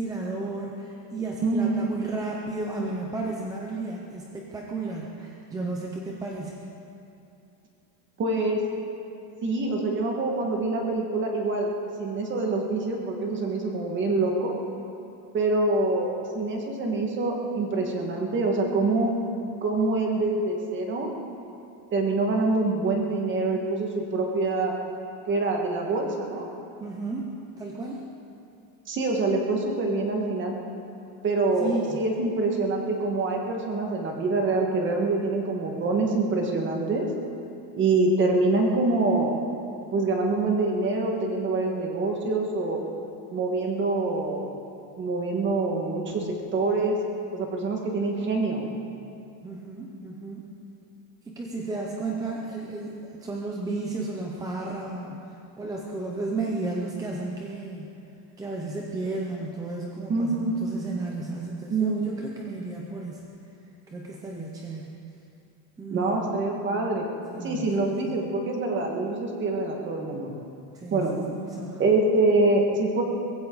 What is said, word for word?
inspirador y asimilando muy rápido. A mí me parece una habilidad espectacular. Yo no sé qué te parece. Pues sí, o sea, yo me acuerdo cuando vi la película, igual, sin eso de los vicios, porque eso se me hizo como bien loco, pero sin eso se me hizo impresionante, o sea, cómo, cómo él desde cero terminó ganando un buen dinero, él puso su propia, que era de la bolsa, ¿no? Uh-huh, tal cual. Sí, o sea, le fue súper bien al final, pero sí. sí es impresionante como hay personas en la vida real que realmente tienen como dones impresionantes y terminan como pues ganando un buen de dinero, teniendo varios negocios o moviendo, moviendo muchos sectores, o sea, personas que tienen genio. Uh-huh, uh-huh. Y que si te das cuenta, el, el, son los vicios o la farra o las cosas desmedidas los que hacen que que a veces se pierdan y todo eso, como pasa en muchos escenarios, ¿sabes? Entonces yo, yo creo que me iría por eso, creo que estaría chévere. No, estaría padre. Sí, sí, los vicios, porque es verdad, los vicios pierden a todo el mundo. Sí, bueno, sí, sí. este, si fue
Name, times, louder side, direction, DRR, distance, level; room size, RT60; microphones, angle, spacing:
voice 1, 0.0-6.6 26.8-28.0 31.6-32.0 49.4-50.5 51.3-57.9 58.4-63.2 63.9-65.0 65.8-66.9 67.3-68.3 70.7-71.8, right 2 dB, 10° right, -2 dB, 0.5 m, -33 dB
voice 2, 1.4-1.8 8.2-8.6 9.4-11.7 12.0-14.5 15.3-19.1 19.6-21.1 21.9-24.7 25.2-26.5 28.9-30.6 31.2-37.0 37.7-39.3 39.9-42.8 43.3-44.4 45.0-47.0 47.3-48.6 60.1-60.6 61.7-62.1 65.9-67.1 67.4-70.3 70.9-71.2 71.8-73.0, right 3 dB, 25° right, 1 dB, 1.7 m, -25 dB
21.0 x 15.5 x 3.9 m, 2.7 s
cardioid pair, 175°, 49 cm